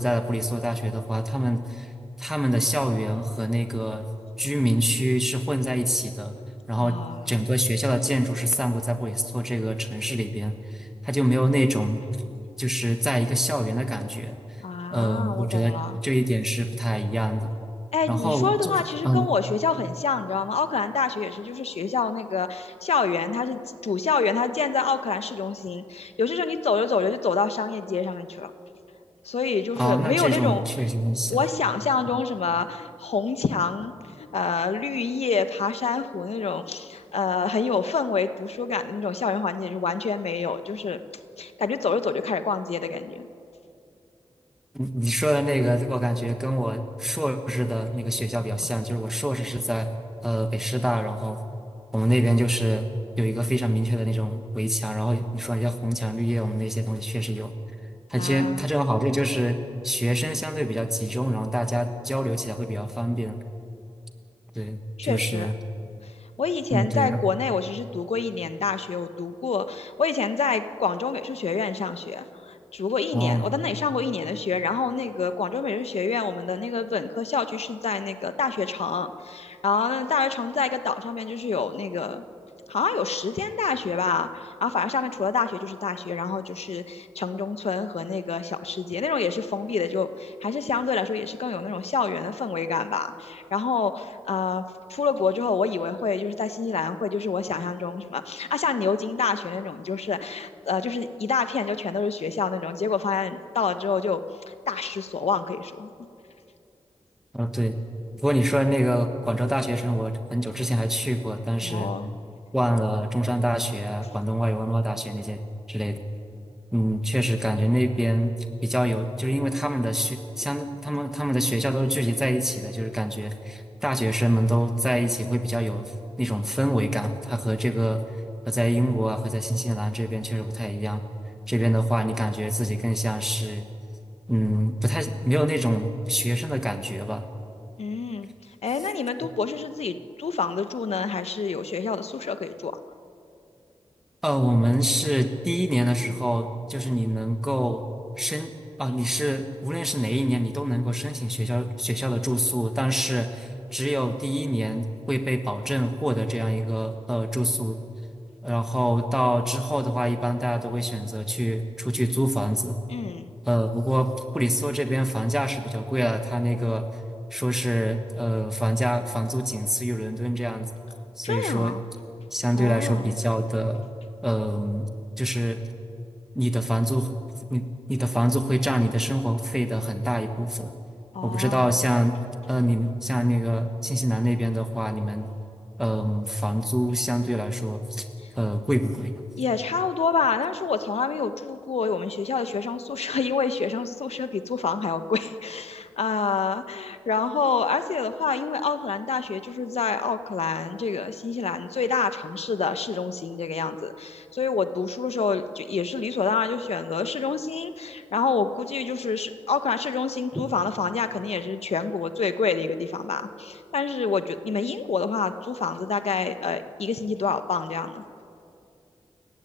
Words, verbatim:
在布里斯托大学的话，他们他们的校园和那个居民区是混在一起的，然后整个学校的建筑是散布在布里斯托这个城市里边，它就没有那种就是在一个校园的感觉。呃，我觉得这一点是不太一样的。哎，你说的话其实跟我学校很像，嗯、你知道吗？奥克兰大学也是，就是学校那个校园，它是主校园，它建在奥克兰市中心。有些时候你走着走着就走到商业街上面去了，所以就是没有那种我想象中什么红墙、呃绿叶、爬山虎那种，呃很有氛围、读书感的那种校园环境是完全没有，就是感觉走着走就开始逛街的感觉。你你说的那个，我感觉跟我硕士的那个学校比较像，就是我硕士是在呃北师大，然后我们那边就是有一个非常明确的那种围墙，然后你说一些红墙绿叶，我们那些东西确实有。它其实它正好这就是学生相对比较集中，然后大家交流起来会比较方便。对，确实。我以前在国内，我其实读过一年大学，我读过，我以前在广州美术学院上学。读过一年，我在那里上过一年的学，然后那个广州美术学院，我们的那个本科校区是在那个大学城，然后那大学城在一个岛上面，就是有那个好像有十间大学吧，然后反正上面除了大学就是大学，然后就是城中村和那个小吃街，那种也是封闭的，就还是相对来说也是更有那种校园的氛围感吧。然后呃，出了国之后，我以为会就是在新西兰会就是我想象中什么啊，像牛津大学那种，就是呃就是一大片就全都是学校那种，结果发现到了之后就大失所望，可以说。嗯，对。不过你说那个广州大学城，我很久之前还去过，但是忘了中山大学、广东外语文化大学那些之类的。嗯，确实感觉那边比较有，就是因为他们的学像他们他们的学校都是聚集在一起的，就是感觉大学生们都在一起会比较有那种氛围感。它和这个和在英国啊和在新西兰这边确实不太一样。这边的话，你感觉自己更像是，嗯，不太没有那种学生的感觉吧。嗯，哎，那你们读博士是自己租房子住呢，还是有学校的宿舍可以住啊？呃，我们是第一年的时候，就是你能够申啊，你是无论是哪一年，你都能够申请学校学校的住宿，但是只有第一年会被保证获得这样一个呃住宿，然后到之后的话，一般大家都会选择去出去租房子。嗯。呃，不过布里斯托这边房价是比较贵了，它那个说是呃房价房租仅次于伦敦这样子，所以说相对来说比较的。呃，就是你的房租，你你的房租会占你的生活费的很大一部分。我不知道像呃你像那个新西兰那边的话，你们呃房租相对来说呃贵不贵？也差不多吧，但是我从来没有住过我们学校的学生宿舍，因为学生宿舍比租房还要贵。啊、呃，然后而且的话，因为奥克兰大学就是在奥克兰这个新西兰最大城市的市中心这个样子，所以我读书的时候就也是理所当然就选择市中心。然后我估计就是奥克兰市中心租房的房价肯定也是全国最贵的一个地方吧。但是我觉得你们英国的话，租房子大概呃一个星期多少磅这样呢？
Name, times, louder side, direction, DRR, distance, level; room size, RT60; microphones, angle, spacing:
voice 1, 0.0-1.9 2.2-4.1 4.4-6.3 6.7-7.0 7.3-12.0 12.6-14.6 14.9-15.7 16.0-17.5 18.1-19.3 29.8-31.5 32.1-32.2 44.7-49.9 50.2-51.4 51.9-52.9 53.2-57.5 58.1-59.6 59.8-63.4 64.5-65.5 66.7-67.2 73.1-73.5 107.3-107.8 108.2-111.9 112.5-115.4 115.7-116.0 116.7-118.3 118.6-128.2 128.4-131.0 131.5-133.6 134.3-137.2 144.2-147.8 148.2-148.5 148.8-157.8 158.4-162.8 163.4-167.0 167.3-170.7 171.2-171.8 172.3-173.8 174.2-174.9 175.2-175.6 176.3-177.1 177.5-180.7 181.2-182.2 182.5-185.3 185.8-188.1 188.3-189.1 210.3-210.5, equal, 5° right, 5 dB, 1.4 m, -25 dB
voice 2, 6.8-7.2 14.6-16.0 17.9-28.5 29.2-30.6 31.3-33.9 34.2-41.0 41.4-43.3 58.2-58.6 65.0-65.5 66.0-66.1 66.4-82.2 82.7-94.6 94.9-105.9 111.6-112.1 137.8-138.3 138.6-142.7 162.9-163.3 171.2-171.8 172.6-173.1 181.1-181.7 189.4-218.0, left 5 dB, 80° left, 10 dB, 1.2 m, -27 dB
29.5 x 16.0 x 9.5 m, 2.6 s
wide cardioid pair, 100°, 11 cm